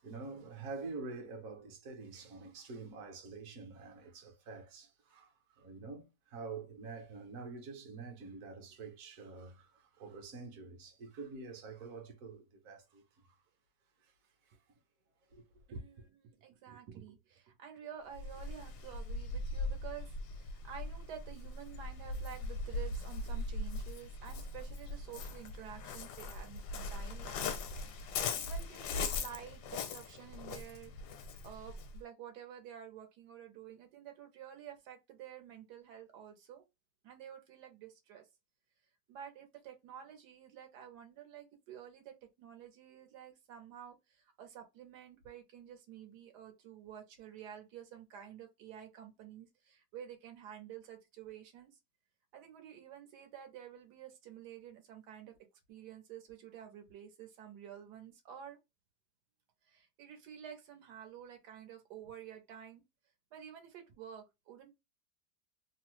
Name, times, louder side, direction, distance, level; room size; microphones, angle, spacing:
voice 1, 0.0-13.4 14.0-14.1 14.4-14.6 15.3-15.8, right 4 dB, 60° right, 1.1 m, -47 dB
voice 2, 15.7-36.6 37.0-38.3 39.1-51.8 52.3-55.4 55.7-58.6 59.7-62.8 63.3-64.7, right 9 dB, 85° right, 1.3 m, -50 dB
Waves surf, 18.1-32.0, left 3 dB, 85° left, 1.2 m, -40 dB
3.1 x 2.0 x 3.0 m
omnidirectional pair, 1.7 m